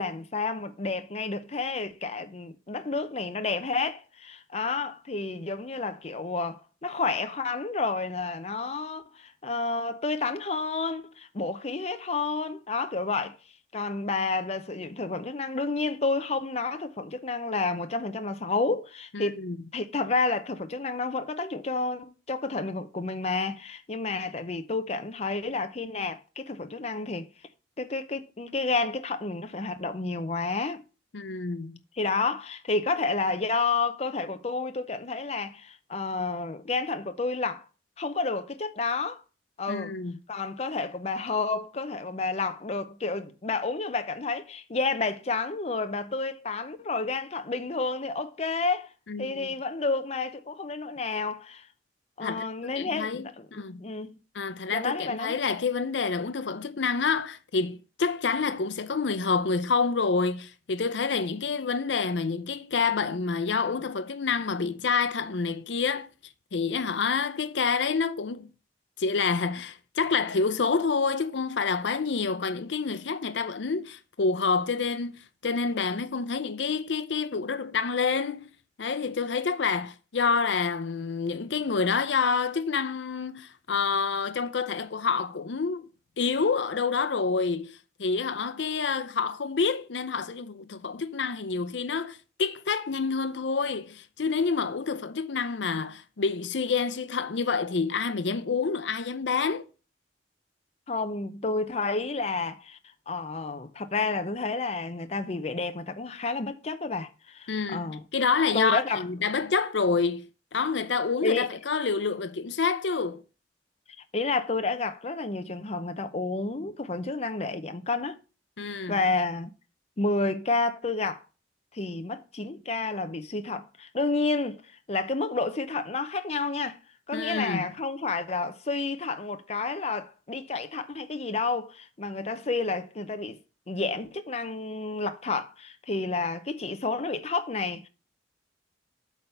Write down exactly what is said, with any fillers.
làm sao mà đẹp ngay được thế, cả đất nước này nó đẹp hết. Đó thì giống như là kiểu ờ, nó khỏe khoắn rồi là nó ờ, tươi tắn hơn, bổ khí huyết hơn đó, kiểu vậy. Còn bà về sử dụng thực phẩm chức năng, đương nhiên tôi không nói thực phẩm chức năng là một trăm phần trăm là xấu, thì Ừ. thì thật ra là thực phẩm chức năng nó vẫn có tác dụng cho cho cơ thể mình của, của mình mà. Nhưng mà tại vì tôi cảm thấy là khi nạp cái thực phẩm chức năng thì cái cái cái cái gan cái thận mình nó phải hoạt động nhiều quá. Ừ. Thì đó, thì có thể là do cơ thể của tôi tôi cảm thấy là ờ, gan thận của tôi lọc không có được cái chất đó. Ừ. Ừ. Còn cơ thể của bà hợp, cơ thể của bà lọc được, kiểu bà uống như bà cảm thấy da bà trắng, người bà tươi tắn, rồi gan thận bình thường thì ok, Ừ. thì thì vẫn được mà, chứ cũng không đến nỗi nào. Thật ra Ờ, tôi nên cảm thế. thấy ừ. Ừ. À, thật Bà ra tôi nói đi, bà cảm nói thấy đi. là cái vấn đề là uống thực phẩm chức năng á thì chắc chắn là cũng sẽ có người hợp người không rồi. Thì tôi thấy là những cái vấn đề mà những cái ca bệnh mà do uống thực phẩm chức năng mà bị chai thận này kia, thì hả cái ca đấy nó cũng chỉ là chắc là thiểu số thôi chứ không phải là quá nhiều. Còn những cái người khác người ta vẫn phù hợp, cho nên cho nên bà mới không thấy những cái cái cái vụ đó được đăng lên. Đấy thì tôi thấy chắc là do là ừm, những cái người đó do chức năng ờ, trong cơ thể của họ cũng yếu ở đâu đó rồi, thì họ cái ờ, họ không biết nên họ sử dụng thực phẩm chức năng thì nhiều khi nó kích phát nhanh hơn thôi. Chứ nếu như mà uống thực phẩm chức năng mà bị suy gan suy thận như vậy thì ai mà dám uống nữa, ai dám bán. Không, tôi thấy là ờ, thật ra là tôi thấy là người ta vì vẻ đẹp người ta cũng khá là bất chấp đó bà. Ừ. Ờ, Cái đó là do tôi đã là gặp người ta bất chấp rồi đó, người ta uống người ta phải ý có liều lượng và kiểm soát chứ. ý là tôi đã gặp rất là nhiều trường hợp người ta uống thực phẩm chức năng để giảm cân á, Ừ. và mười ca tôi gặp thì mất chín ca là bị suy thận. Đương nhiên là cái mức độ suy thận nó khác nhau nha, có nghĩa là Ừ. không phải là suy thận một cái là đi chạy thận hay cái gì đâu, mà người ta suy là người ta bị giảm chức năng lọc thận, thì là cái chỉ số nó bị thấp này,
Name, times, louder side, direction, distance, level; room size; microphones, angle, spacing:
voice 1, 0.0-13.4 13.7-19.4 19.7-27.3 27.8-30.8 32.0-37.6 38.0-39.2 39.6-40.0 40.3-48.9 49.2-51.7 52.2-54.1 54.7-55.4 100.9-102.8 103.1-108.0 108.5-109.0 111.2-111.5 114.1-118.2 118.9-119.5 120.0-121.2 121.7-124.6 124.9-126.8 127.1-133.4 133.7-137.9, left 3 dB, 35° left, 0.6 m, -30 dB
voice 2, 19.1-19.6 31.1-31.8 39.7-40.2 49.1-49.5 52.2-53.8 54.3-66.1 66.5-68.5 69.0-78.5 78.8-85.9 86.2-99.7 107.5-113.2 118.6-119.0 127.1-127.7, left 5 dB, 80° left, 0.6 m, -28 dB
8.4 x 3.5 x 6.7 m
head